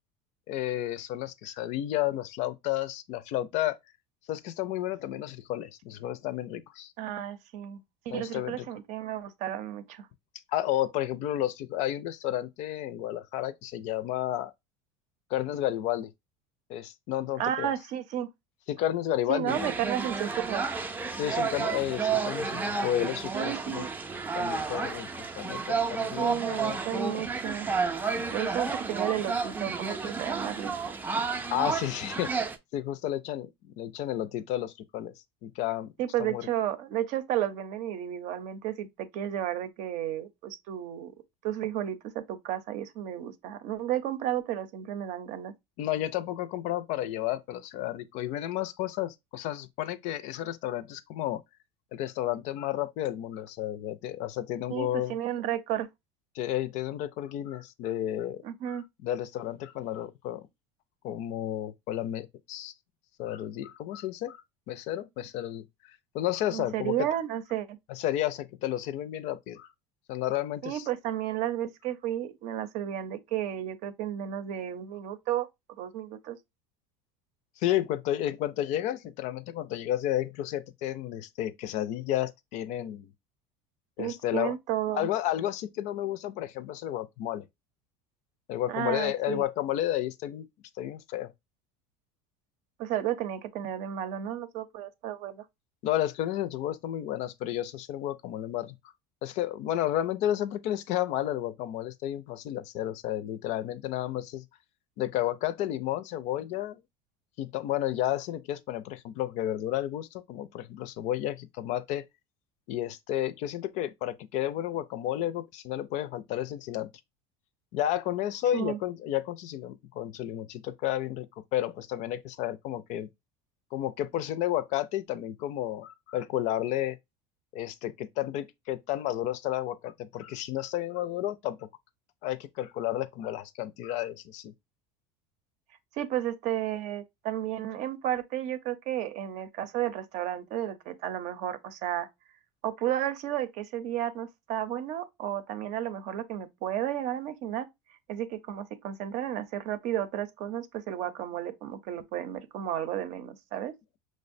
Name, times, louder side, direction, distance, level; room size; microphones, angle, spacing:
voice 1, 0.5-3.8 4.3-6.9 8.1-8.6 10.5-14.5 15.3-16.1 16.7-17.7 18.7-19.7 21.2-23.9 24.4-27.2 31.5-32.3 32.7-33.5 33.8-35.1 35.4-35.9 36.2-36.4 45.8-51.4 51.9-55.2 56.3-60.5 61.0-62.7 63.2-64.4 64.7-67.1 67.9-69.7 70.1-70.8 77.6-83.1 84.0-84.5 84.9-87.5 88.5-90.5 90.8-91.3 95.8-98.8 99.2-104.5 105.0-106.8 107.4-112.0 112.7-116.9 117.7-123.1 123.7-127.0 127.5-131.7 132.2-134.5, left 13 dB, 60° left, 0.4 m, -32 dB
voice 2, 7.0-10.1 17.4-18.3 19.3-20.7 23.3-23.9 26.2-27.7 28.3-30.9 36.0-41.1 41.4-45.5 54.7-55.9 58.4-58.8 66.5-67.8 70.6-75.5 75.8-76.4 84.0-85.1 88.7-89.4 92.8-95.4 118.5-118.8 135.9-142.1 142.6-147.7 148.1-153.7, right 11 dB, 60° right, 0.6 m, -32 dB
sound 1, 19.5-32.6, right 5 dB, 15° right, 0.4 m, -31 dB
6.1 x 2.1 x 2.5 m
supercardioid pair, 125°, 14 cm